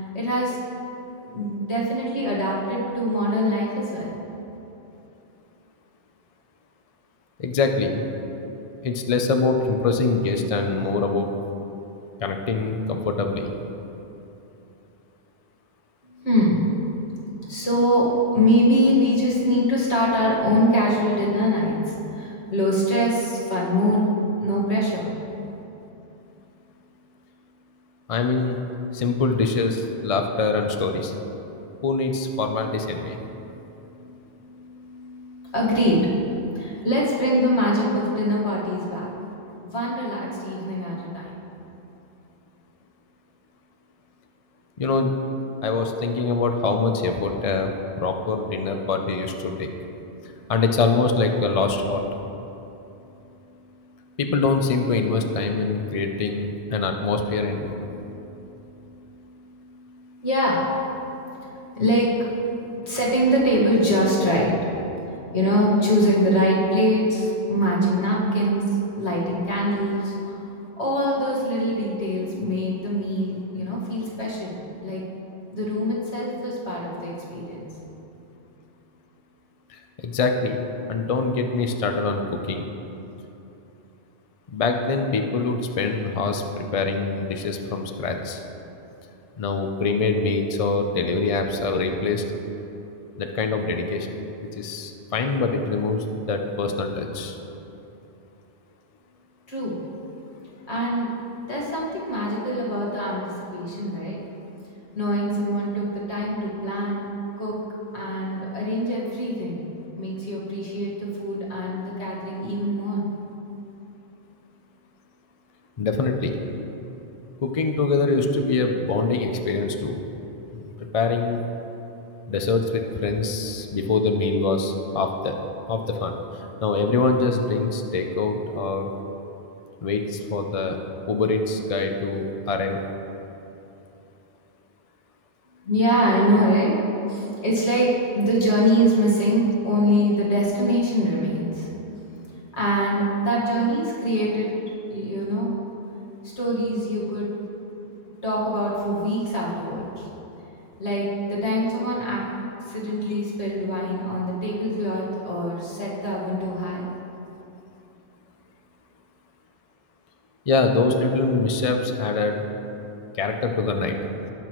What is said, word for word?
It has definitely adapted to modern life as well. Exactly. It's less about impressing guests and more about connecting comfortably. So maybe we just need to start our own casual dinner nights. Low stress, fun mood, no pressure. I mean, simple dishes, laughter, and stories. Who needs formalities anyway? Agreed. Let's bring the magic of dinner parties back. One relaxed evening at a time. You know, I was thinking about how much effort a proper dinner party used to take, and it's almost like a lost art. People don't seem to invest time in creating an atmosphere anymore. Yeah, like setting the table just right. You know, choosing the right plates, matching napkins, lighting candles. All those little details make the meal, you know, feel special. Like the room itself is part of the experience. Exactly, and don't get me started on cooking. Back then, people would spend hours preparing dishes from scratch. Now, pre-made meals or delivery apps have replaced that kind of dedication, which is fine, but it removes that personal touch. True. And there's something magical about the anticipation, right? Knowing someone took the time to plan, cook, and arrange everything makes you appreciate the food and the catering even more. Definitely. Cooking together used to be a bonding experience too. Preparing desserts with friends before the meal was half the half the fun. Now everyone just drinks takeout or waits for the Uber Eats guy to arrive. Yeah, I know, right? It's like the journey is missing, only the destination remains. And that journey's created, you know, stories you could talk about for weeks afterwards. Like the time someone accidentally spilled wine on the tablecloth or set the oven too high. Yeah, those little mishaps added character to the night.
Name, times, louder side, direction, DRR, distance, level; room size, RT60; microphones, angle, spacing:
voice 1, 0.1-0.6 1.3-4.2 16.0-24.0 24.4-25.1 33.8-34.1 34.4-39.1 39.6-41.4 58.0-68.6 68.9-70.4 70.8-75.0 75.5-77.7 99.5-99.8 100.7-101.1 101.5-103.2 103.5-104.2 105.0-107.1 107.4-107.5 107.9-109.7 110.0-113.0 135.6-136.7 137.1-141.7 142.6-144.5 144.9-145.5 146.4-147.3 148.2-150.1 150.8-152.2 152.7-156.9, equal, 75° left, -5 dB, 2.0 m, -23 dB
voice 2, 7.4-8.0 8.8-11.3 12.2-13.5 28.1-28.6 28.9-31.1 31.8-33.2 44.8-45.1 45.6-47.7 48.0-49.7 50.5-52.0 54.2-57.7 79.7-80.6 80.9-82.7 84.5-88.4 89.4-92.2 93.2-94.1 94.4-97.4 115.8-116.4 117.4-120.0 120.5-121.4 122.3-125.4 125.7-126.2 126.6-128.9 129.8-130.8 131.1-132.8 160.5-162.4 163.1-164.0, left 4 dB, 40° left, 5 dB, 0.5 m, -24 dB
17.5 x 6.0 x 3.0 m, 3.0 s
omnidirectional pair, 1.1 m